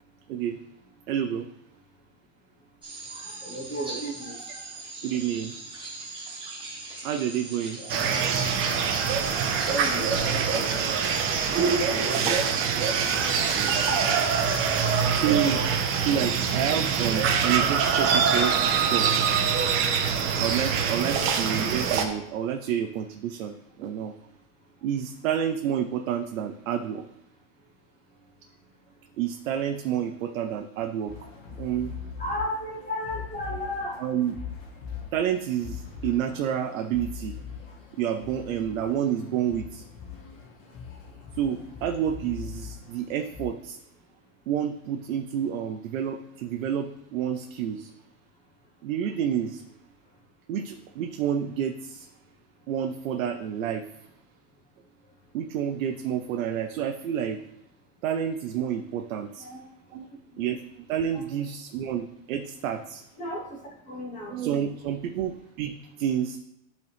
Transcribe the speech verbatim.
Okay. Hello, bro. Good evening. How's your day going? Feel feel like I have um, an interesting topic here. So I would like I would like to hear from you. I would like to hear your contribution. I know. Is talent more important than hard work? Is talent more important than hard work? Um, um, talent is a natural ability you are born um, that one is born with. So hard work is the effort one puts into um, develop to develop one's skills. The real thing is which which one gets one further in life. Which one gets more further in life? So I feel like talent is more important. Yes, talent gives one head start. Some some people pick things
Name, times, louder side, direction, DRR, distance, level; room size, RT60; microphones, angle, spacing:
voice 1, 1.1-1.5 3.9-4.0 5.0-5.6 7.0-7.8 11.9-12.3 13.5-13.8 15.2-19.2 20.4-24.1 24.8-27.1 29.2-31.1 31.6-31.9 34.0-34.4 35.1-37.4 38.0-39.8 41.4-43.8 44.5-47.9 48.8-49.6 50.5-52.1 52.7-53.8 55.3-57.4 58.0-59.5 59.9-60.1 60.4-63.0 64.3-66.4, right 9 dB, 70° right, 5 dB, 0.7 m, -29 dB
sound 1, 2.8-15.0, right 2 dB, 10° right, 1.3 m, -39 dB
voice 2, 3.4-4.4 7.8-8.1 9.7-10.6 12.0-12.4 14.8-15.1 15.5-16.2 21.2-21.3 32.2-34.0 59.4-59.6 61.1-61.2 63.2-63.4 63.9-64.3, equal, 20° left, 0 dB, 1.2 m, -34 dB
sound 2, 7.9-22.0, right 6 dB, 30° right, 0.8 m, -24 dB
sound 3, 31.1-43.5, left 7 dB, 50° left, 1.6 m, -41 dB
11.5 x 4.0 x 3.4 m, 0.86 s
supercardioid pair, 135°, 42 cm